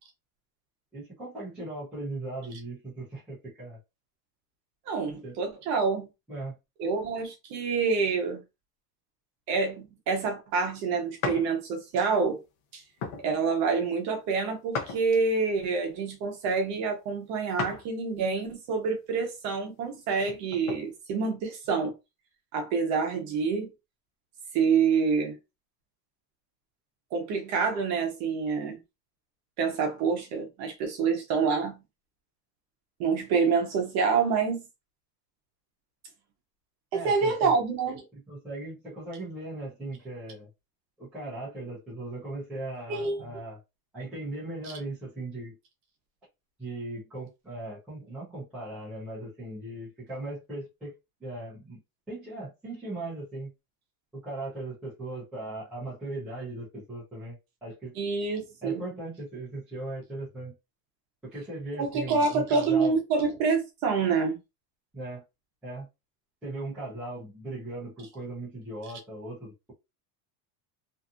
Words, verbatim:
E você consegue tirar um aprendizado disso se você ficar Não, você total. é. Eu acho que é essa parte, né, do experimento social, ela vale muito a pena, porque a gente consegue acompanhar que ninguém sob pressão consegue se manter são, apesar de ser complicado, né, assim, eh, pensar: "Poxa, as pessoas estão lá num experimento social", mas essa É, é a você você verdade, né. você consegue você consegue ver, né, assim, que é o caráter das pessoas. Eu comecei a Sim. a a entender melhor isso, assim, de de com eh, com não comparar, né, mas, assim, de ficar mais perspec eh, sentir é, sentir mais, assim, o caráter das pessoas, a a maturidade das pessoas também. Acho que é Isso. importante, esse esse show é interessante. Porque você vê, Porque assim, um coloca um todo mundo casal sob pressão, né. né, é. Você vê um casal brigando por coisa muito idiota, outro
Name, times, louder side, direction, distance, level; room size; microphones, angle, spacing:
voice 1, 0.9-3.8 5.1-5.4 6.3-6.6 36.9-37.6 38.3-40.5 41.0-43.6 43.9-45.6 46.6-50.9 51.2-51.8 52.1-53.5 54.2-57.9 58.6-60.5 61.3-62.9 64.9-65.2 65.6-65.9 66.4-69.7, right 2 dB, ahead, 0.4 m, -38 dB
voice 2, 4.9-6.1 6.8-8.4 9.5-12.4 12.7-12.8 13.2-21.9 22.5-23.7 24.5-25.4 27.1-28.8 29.6-31.8 33.0-34.6 36.9-38.0 42.9-43.2 58.0-58.8 61.8-64.4, right 5 dB, 35° right, 0.7 m, -27 dB
sound 1, 11.2-11.5 12.1-12.3 13.0-13.3 14.7-15.5 17.6-17.9 18.4-18.5 20.1-20.8, left 5 dB, 60° left, 0.7 m, -35 dB
2.6 x 2.4 x 2.5 m
cardioid pair, 175°, 48 cm